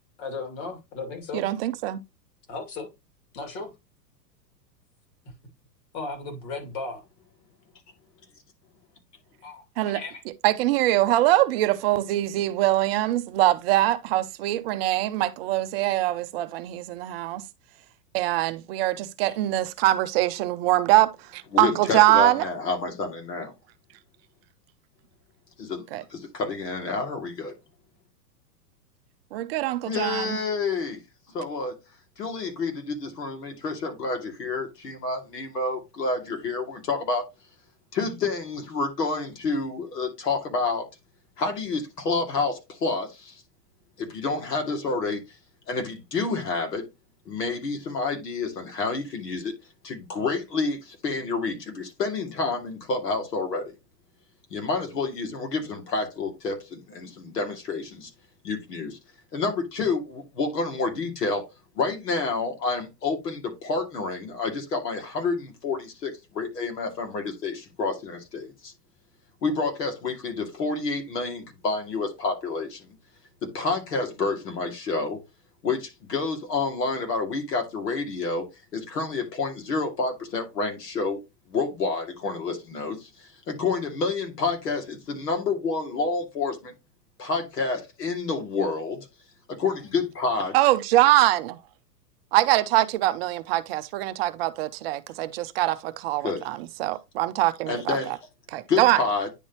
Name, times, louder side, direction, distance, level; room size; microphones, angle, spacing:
voice 1, 0.2-1.4 2.5-2.9 3.3-3.7 5.9-7.0 9.4-10.2, left 3 dB, 45° left, 2.7 m, -35 dB
voice 2, 1.3-2.0 9.8-10.0 10.4-17.4 18.1-22.5 25.9-26.0 29.3-30.4 90.5-91.6 92.3-98.2 98.5-99.0, right 15 dB, 40° right, 0.6 m, -23 dB
voice 3, 21.5-23.5 25.6-25.8 26.1-27.5 29.9-31.0 31.3-31.8 32.2-37.3 37.9-40.9 41.4-43.4 44.0-45.2 45.7-46.9 47.3-49.5 49.8-53.7 54.5-58.1 58.4-59.0 59.3-68.7 69.4-72.9 73.4-75.2 75.6-81.2 81.5-86.7 87.2-89.1 89.5-90.6 96.2-96.4 97.7-98.1 98.7-99.3, left 4 dB, 70° left, 2.7 m, -29 dB
9.9 x 3.9 x 3.0 m
hypercardioid pair, 105°, 49 cm